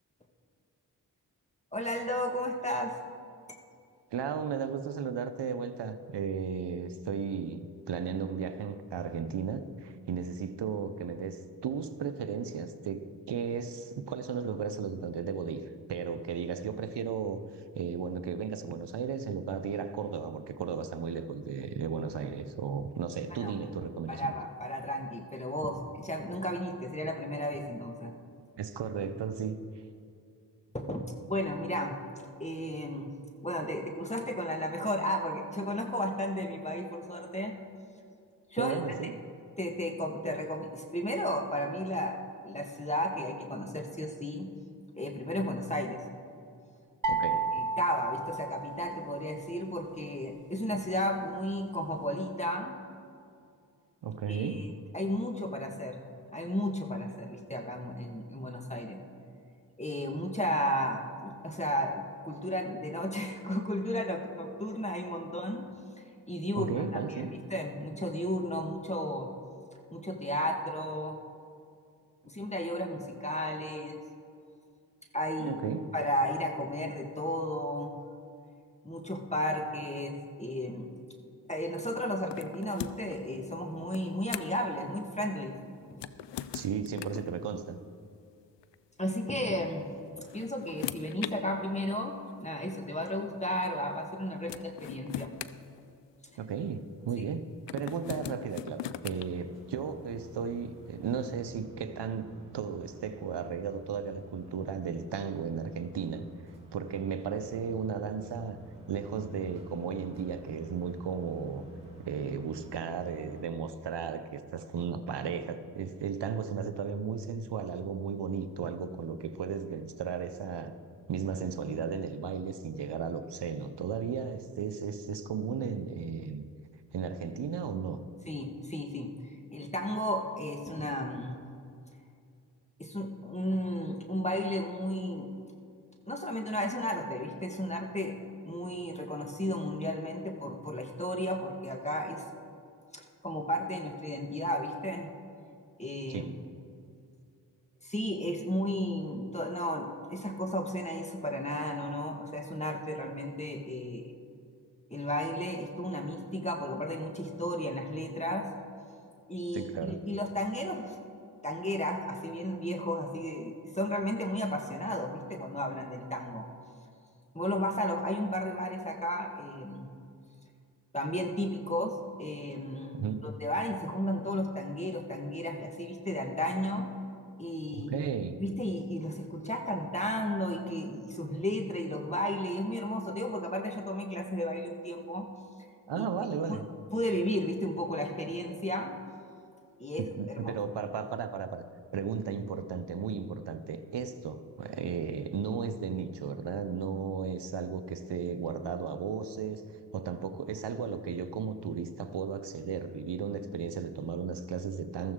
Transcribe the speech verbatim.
Hola Aldo, ¿cómo estás? Claro, me da gusto saludarte de vuelta. Eh, estoy planeando un viaje a Argentina y necesito que me des tus preferencias de qué es, cuáles son los lugares a los donde debo de ir. Pero que digas, yo prefiero, eh, bueno, que vengas a Buenos Aires en lugar de ir a Córdoba, porque Córdoba está muy lejos de, de Buenos Aires. O no sé, tú dime tu Bueno, recomendación. para, para tranqui, pero vos ya nunca viniste, sería la primera vez entonces. Es correcto, sí. Bueno, mirá, eh, bueno, te, te cruzaste con la, la mejor. Ah, porque yo conozco bastante de mi país, por suerte. Yo Ah, sí. te, te, te, com- te recomiendo, primero, para mí la, la ciudad que hay que conocer sí o sí, eh, primero es Buenos Aires. Ok. eh, Cava, ¿viste? O sea, capital te podría decir, porque es una ciudad muy cosmopolita. Ok. Eh, hay mucho para hacer, hay mucho para hacer, viste, acá en, en Buenos Aires. Eh, mucha, o sea, cultura de noche, cultura noc- nocturna hay un montón, y Ok, diurna ok, también, sí. viste, mucho diurno, mucho, mucho teatro, siempre hay obras musicales, Ok. hay para ir a comer de todo, muchos parques. Eh, eh, nosotros los argentinos, viste, eh, somos muy, muy amigables, muy friendly. Sí, cien por ciento me consta. Así que mm, pienso que si venís acá primero, nada, eso te va a re gustar, va, va a ser una re linda experiencia. Ok, muy Sí. bien. Pregunta rápida, claro. Eh, yo estoy, eh, no sé si qué tanto esté co- arraigado todavía la cultura del tango en Argentina, porque me parece una danza lejos de como hoy en día, que es muy como eh, buscar, eh, demostrar que estás con una pareja. Es- el tango se me hace todavía muy sensual, algo muy bonito, algo con lo que puedes demostrar esa misma sensualidad en el baile sin llegar al obsceno. ¿Todavía este es, es, es común en, en, en Argentina o no? Sí, sí, sí. El tango es una, es un, un- un baile muy, no solamente una, es un arte, ¿viste? Es un arte muy reconocido mundialmente por, por la historia, porque acá es como parte de nuestra identidad, ¿viste? Eh, Sí. sí, es muy, to- no, esas cosas obscenas y eso para nada, no, no, o sea, es un arte realmente, eh, el baile, es toda una mística, porque aparte hay mucha historia en las letras, Sí, y, claro. y- y los tangueros, tangueras, así bien viejos, así de- son realmente muy apasionados, ¿viste? Cuando hablan del tango. Vos los vas a los, hay un par de bares acá, eh, también típicos, eh, donde Ujú. van y se juntan todos los tangueros, tangueras, así, viste, de antaño, Ok. y, viste, y, y los escuchás cantando, y, que, y sus letras, y los bailes, y es muy hermoso, te digo, porque aparte yo tomé clases de baile un tiempo, Ah, y, vale, y vale. pu- pude vivir, viste, un poco la experiencia, y es Pero hermoso. para, para, para, para, para. Pregunta importante, muy importante. Esto eh, no es de nicho, ¿verdad? No es algo que esté guardado a voces o tampoco es algo a lo que yo como turista puedo acceder, vivir una experiencia de tomar unas clases de tango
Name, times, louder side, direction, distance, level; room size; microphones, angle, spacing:
voice 1, 1.7-2.9 3.5-3.6 23.4-23.5 24.1-28.1 30.7-31.0 31.3-31.9 32.4-33.1 33.4-37.5 38.5-38.8 39.6-44.5 44.9-46.0 47.5-52.8 54.3-56.0 56.3-59.0 59.8-65.7 66.3-69.3 69.9-71.2 72.2-74.0 75.1-75.6 75.9-78.0 78.8-80.9 81.5-85.5 85.9-86.0 89.0-89.9 90.3-92.1 92.4-95.3 128.3-129.1 129.5-131.4 132.8-135.3 136.1-138.2 138.4-142.2 142.9-145.1 145.8-146.3 147.8-154.1 154.9-158.5 159.3-160.9 161.4-166.5 167.3-169.9 170.9-176.9 177.4-178.0 178.4-185.2 185.9-186.0 186.5-186.6 186.9-188.9 189.8-190.5, equal, 15° left, 1.5 m, -33 dB
voice 2, 4.1-17.4 17.7-24.3 28.6-29.6 38.6-39.3 47.1-47.6 54.0-54.7 66.5-67.3 75.4-75.9 86.5-87.8 96.4-97.4 97.7-106.3 106.7-108.6 108.9-111.7 112.1-120.8 121.1-126.4 126.9-128.0 146.1-146.4 159.5-160.0 172.9-173.3 177.8-178.4 185.9-186.7 190.0-191.6 191.9-199.6 199.9-205.1, right 6 dB, 75° right, 0.7 m, -35 dB
sound 1, 47.0-49.2, right 4 dB, 45° right, 1.0 m, -32 dB
sound 2, 82.3-83.2 83.9-84.7 85.9-87.3 88.6-88.7 89.9-91.3 92.3-92.4 94.0-94.1 94.5-96.3 97.7-99.2, left 11 dB, 80° left, 0.5 m, -40 dB
sound 3, 98.6-113.4, right 1 dB, 15° right, 3.8 m, -50 dB
15.0 x 14.0 x 3.7 m
cardioid pair, 40°, 42 cm